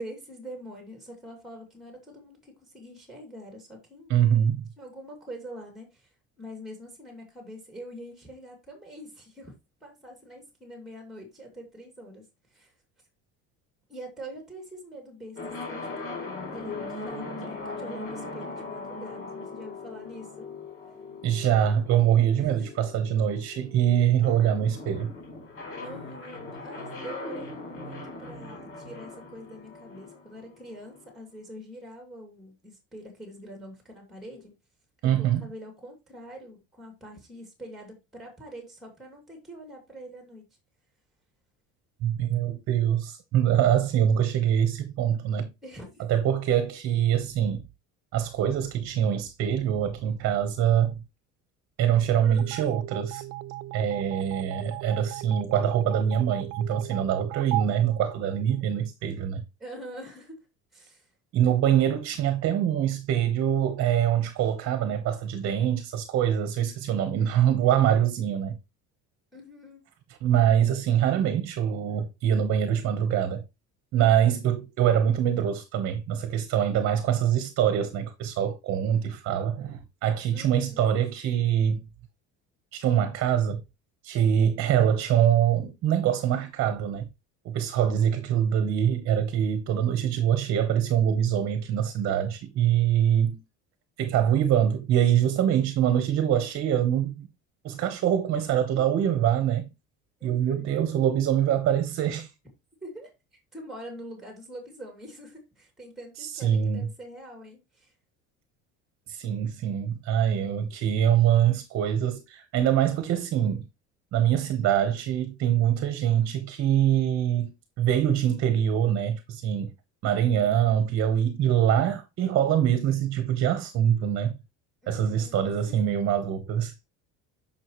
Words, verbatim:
ver esses demônios. Só que ela falava que não era todo mundo que conseguia enxergar, era só quem Uhum. tinha alguma coisa lá, né? Mas mesmo assim, na minha cabeça, eu ia enxergar também se eu passasse na esquina meia-noite até três horas. E até hoje eu tenho esses medos bestas, assim, tipo, eu lembro que falavam que não pode olhar no espelho de madrugada. Você já ouviu falar nisso? Já, eu morria de medo de passar de noite e olhar no espelho. Aham. Nossa, demorei muito pra tirar essa coisa da minha cabeça. Quando eu era criança, às vezes eu girava o espelho, aqueles grandão que fica na parede, eu colocava Uhum. ele ao contrário, com a parte espelhada pra parede, só pra não ter que olhar pra ele à noite. Meu Deus. Assim, eu nunca cheguei a esse ponto, né? Até porque aqui, assim, as coisas que tinham espelho aqui em casa eram geralmente outras. É, era assim, o guarda-roupa da minha mãe. Então, assim, não dava pra eu ir, né, no quarto dela e me ver no espelho, né? Aham. E no banheiro tinha até um espelho é, onde colocava, né, pasta de dente, essas coisas. Eu esqueci o nome do armáriozinho, né? Uhum. Mas, assim, raramente eu ia no banheiro de madrugada. Mas eu, eu era muito medroso também nessa questão, ainda mais com essas histórias, né, que o pessoal conta e fala. Aqui tinha uma Uhum. história que tinha uma casa que ela tinha um negócio marcado, né? O pessoal dizia que aquilo dali era que toda noite de lua cheia aparecia um lobisomem aqui na cidade e ficava uivando. E aí, justamente, numa noite de lua cheia, no- os cachorros começaram a toda a uivar, né? E eu, meu Uhum. Deus, o lobisomem vai aparecer. Tu mora no lugar dos lobisomens. Tem tanta história que deve Sim, ser real, hein? sim, sim. Ah, eu aqui é umas coisas. Ainda mais porque, assim, na minha cidade tem muita gente que veio de interior, né? Tipo assim, Maranhão, Piauí, e lá que rola mesmo esse tipo de assunto, né? Essas histórias, Uhum. assim, meio malucas.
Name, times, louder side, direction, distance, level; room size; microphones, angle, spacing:
voice 1, 0.0-4.1 4.8-9.5 9.8-12.7 13.9-15.4 15.6-16.1 16.5-20.5 22.4-22.7 25.8-34.6 35.2-40.6 45.6-46.1 59.6-60.4 60.7-61.1 69.3-69.8 80.3-80.8 92.0-92.2 100.2-100.7 102.8-107.9 124.8-125.8, equal, ahead, 2.5 m, -44 dB
voice 2, 4.1-4.6 21.2-25.1 35.0-35.4 42.0-45.5 46.1-47.6 48.1-51.0 51.8-53.2 53.7-59.4 61.3-68.6 70.2-73.4 73.9-81.8 82.7-83.6 84.0-87.1 87.4-93.4 94.0-97.3 97.6-99.7 100.2-102.3 106.2-106.9 109.1-113.6 114.1-119.7 120.0-124.4 124.9-126.7, right 9 dB, 45° right, 1.1 m, -24 dB
sound 1, 15.3-31.1, left 3 dB, 45° left, 3.4 m, -40 dB
Synth sequence, 52.4-58.9, right 17 dB, 75° right, 0.5 m, -37 dB
9.8 x 5.8 x 3.1 m
cardioid pair, 160°, 30 cm